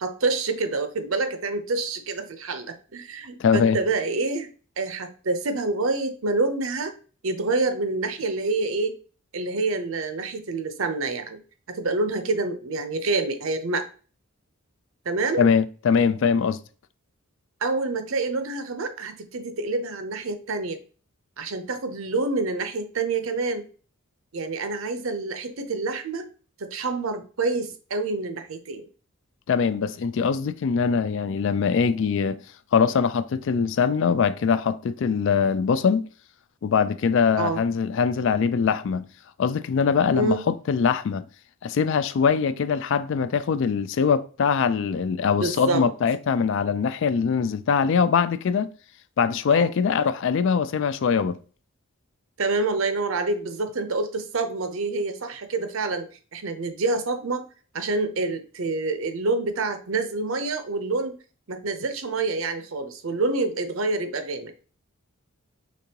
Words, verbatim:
هتطش كده واخد بالك، هتعمل طش كده في الحلة، فأنت تمام. بقى إيه، آآ هتسيبها لغاية ما لونها يتغيّر من الناحية اللي هي إيه، اللي هي ال ناحية السمنة يعني، هتبقى لونها كده م يعني غامق، هيغمق. تمام؟ تمام، تمام، فاهم قصدِك. أول ما تلاقي لونها غمق، هتبتدي تقلبها على الناحية التانية، عشان تاخد اللون من الناحية التانية كمان، يعني أنا عايزة ال حتّة اللحمة تتحمّر كويس أوي من الناحيتين. تمام، بس أنتِ قصدِك إن أنا يعني لمّا آجي خلاص أنا حطيت السمنة وبعد كده حطيت ال البصل، وبعد كده آه. هانزل هانزل عليه باللحمة، قصدِك إن أنا بقى لمّا إمم. أحط اللحمة أسيبها شوية كده لحد ما تاخد السِوَى بتاعها ال ال أو الصدمة بالضبط. بتاعتها من على الناحية اللي أنا نزّلتها عليها، وبعد كده بعد شوية آه. كده أروح قالبها واسيبها شوية برضه. تمام، الله ينوّر عليك، بالضبط أنت قُلت الصدمة دي، هي صح كده فعلًا، إحنا بندّيها صدمة عشان ال ت اللون بتاعها تنزّل مَيّة واللون ما تنزّلش مَيّة يعني خالص، واللون يبقى يتغيّر يبقى غامق.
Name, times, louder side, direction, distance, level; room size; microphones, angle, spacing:
voice 1, 0.0-4.5 4.8-6.9 7.2-9.0 9.3-11.4 11.7-13.9 15.1-15.5 17.6-20.8 21.4-23.7 24.3-26.3 26.6-28.9 37.4-37.6 40.1-40.4 45.4-45.9 49.5-49.7 52.4-57.5 57.7-61.2 61.5-64.5, right 3 dB, 65° right, 0.7 m, -27 dB
voice 2, 3.4-3.8 15.4-16.6 29.5-32.4 32.7-36.1 36.6-39.1 39.4-41.2 41.6-48.7 49.2-51.4, left 6 dB, 60° left, 0.3 m, -22 dB
5.2 x 3.5 x 2.8 m
head